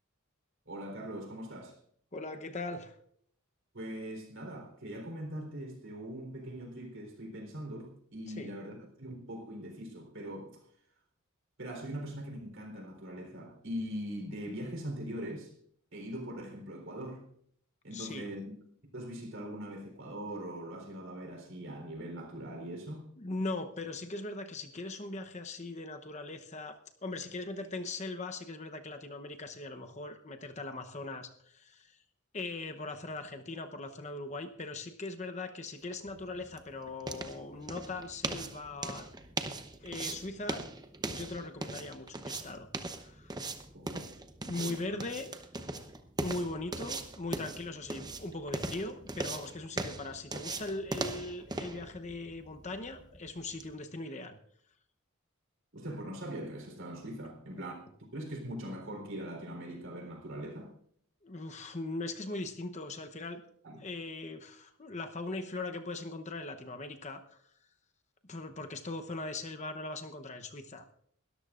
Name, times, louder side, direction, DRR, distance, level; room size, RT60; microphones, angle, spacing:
voice 1, 0.7-1.8 3.7-10.6 11.6-15.5 15.9-17.2 17.8-18.5 18.9-23.1 43.7-44.1 44.6-44.8 55.7-60.7 63.6-63.8, equal, 60° right, 3 dB, 3.8 m, -41 dB
voice 2, 2.1-2.9 8.3-8.5 17.9-18.3 23.2-31.9 32.3-39.1 39.8-40.6 41.1-43.3 44.4-45.3 46.2-54.4 57.6-57.7 61.2-63.4 63.7-67.2 68.2-70.8, left 2 dB, 35° left, 6 dB, 0.9 m, -40 dB
sound 1, 35.9-53.7, right 2 dB, 20° right, 0.8 m, -40 dB
22.0 x 13.5 x 2.5 m, 0.64 s
head